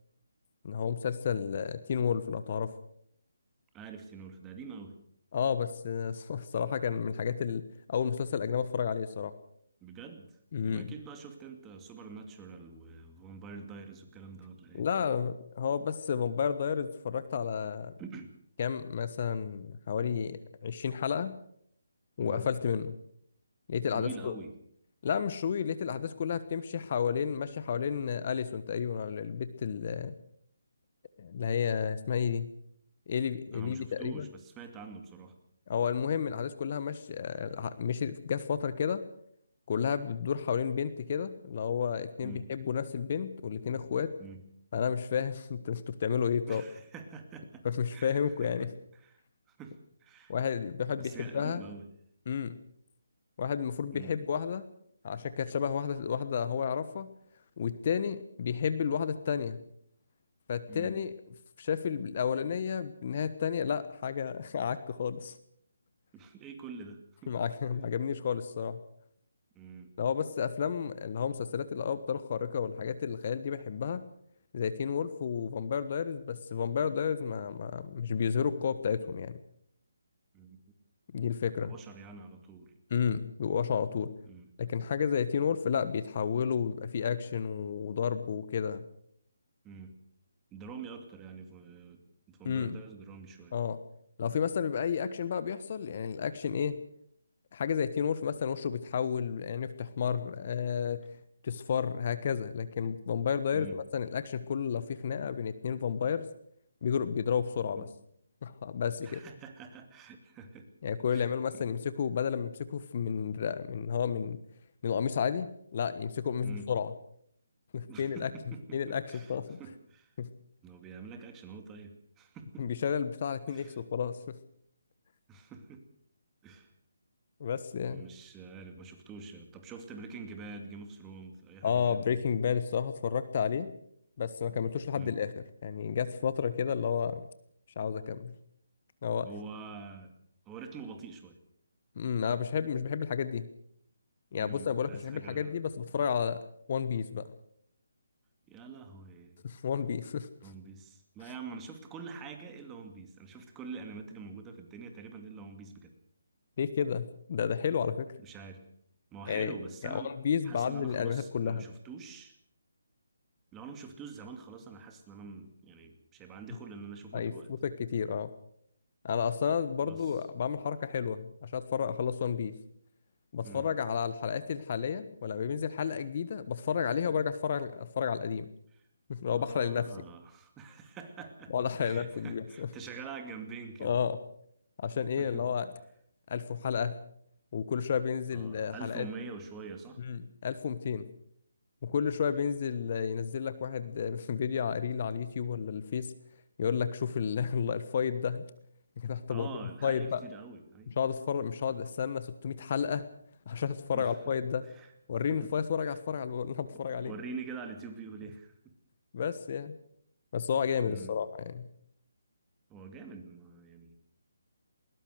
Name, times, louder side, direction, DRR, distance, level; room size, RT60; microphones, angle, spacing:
voice 1, 0.6-2.7 5.3-7.6 7.9-9.3 10.5-10.9 14.7-17.9 18.6-21.3 22.2-23.0 23.7-24.3 25.0-30.1 31.2-32.5 33.1-34.3 35.7-39.0 39.7-44.1 44.7-46.6 47.6-48.7 50.3-51.6 52.3-52.6 53.4-54.7 55.0-57.1 57.6-59.6 60.5-61.1 61.6-65.3 67.3-68.8 70.0-74.0 74.5-79.4 81.1-81.7 82.9-84.1 84.6-88.9 92.4-92.8 93.5-93.8 94.2-96.8 97.5-101.0 101.4-106.3 106.8-107.9 108.4-109.2 110.8-114.4 114.8-116.9 117.7-118.3 118.7-119.6 120.2-120.3 122.6-124.4 127.4-128.0 131.6-133.7 134.2-135.3 135.6-137.3 137.8-138.3 139.0-139.3 142.0-143.5 144.3-146.4 146.7-147.3 149.4-150.3 156.6-158.1 159.3-159.5 159.8-161.6 167.1-168.3 169.0-172.5 173.3-178.5 179.1-179.9 181.5-182.7 183.8-184.2 184.8-185.7 186.3-187.0 187.5-189.1 190.0-191.0 191.8-196.1 196.6-198.5 199.0-199.5 199.8-200.2 201.0-203.1 203.5-204.6 205.1-207.1 209.1-209.8 210.3-211.7, left 7 dB, 45° left, 13 dB, 1.3 m, -31 dB
voice 2, 3.7-5.0 9.8-14.9 18.0-18.3 22.2-22.5 23.9-24.5 33.5-35.4 42.2-42.5 44.2-44.4 46.5-47.7 47.9-48.7 49.0-49.2 49.5-50.3 51.0-51.8 53.9-54.2 60.7-61.0 66.1-67.3 69.5-69.9 80.3-80.6 81.6-82.7 84.3-84.5 89.6-90.0 90.5-93.5 103.5-103.8 107.8-107.9 109.0-110.7 111.1-111.3 116.4-116.7 117.9-120.1 120.6-122.7 123.5-123.8 125.3-125.8 126.4-126.7 127.9-132.0 134.9-135.2 139.2-140.1 140.5-141.4 144.4-145.6 148.5-149.4 150.4-155.9 158.2-158.6 159.1-160.1 160.4-162.3 163.5-167.5 169.8-170.1 173.4-173.7 179.3-181.5 181.8-183.9 185.2-185.6 188.3-190.0 199.3-200.9 203.9-204.3 204.7-204.9 205.3-205.5 205.8-205.9 206.7-208.7 210.8-211.2 212.7-213.9, right 5 dB, 15° right, 6 dB, 2.5 m, -46 dB
20.5 x 19.0 x 6.6 m, 0.66 s
figure-of-eight pair, 150°, 0 cm